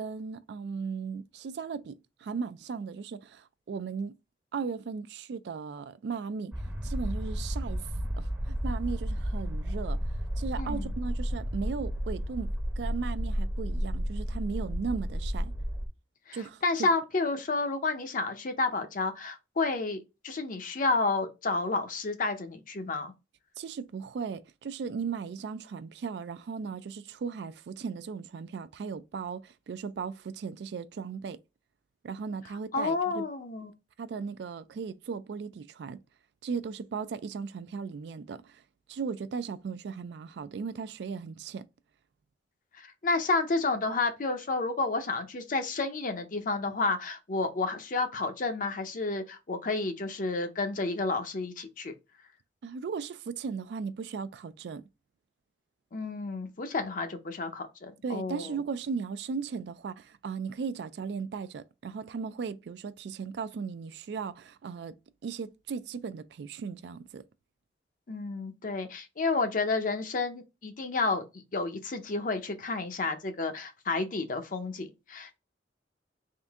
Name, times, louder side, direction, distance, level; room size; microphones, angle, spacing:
voice 1, 0.0-4.1 4.5-6.5 6.8-7.9 8.2-10.0 10.4-15.5 16.3-16.9 23.6-31.4 32.0-33.2 34.0-36.0 36.4-38.6 38.9-41.6 52.6-54.8 58.0-64.9 65.2-67.2, right 5 dB, 65° right, 0.3 m, -37 dB
sound 1, 6.5-15.9, equal, 10° right, 0.7 m, -32 dB
voice 2, 10.6-10.9 16.3-20.0 20.2-23.1 32.7-33.7 42.8-51.9 55.9-58.5 68.1-75.4, left 3 dB, 50° left, 0.7 m, -30 dB
3.7 x 2.6 x 3.4 m
head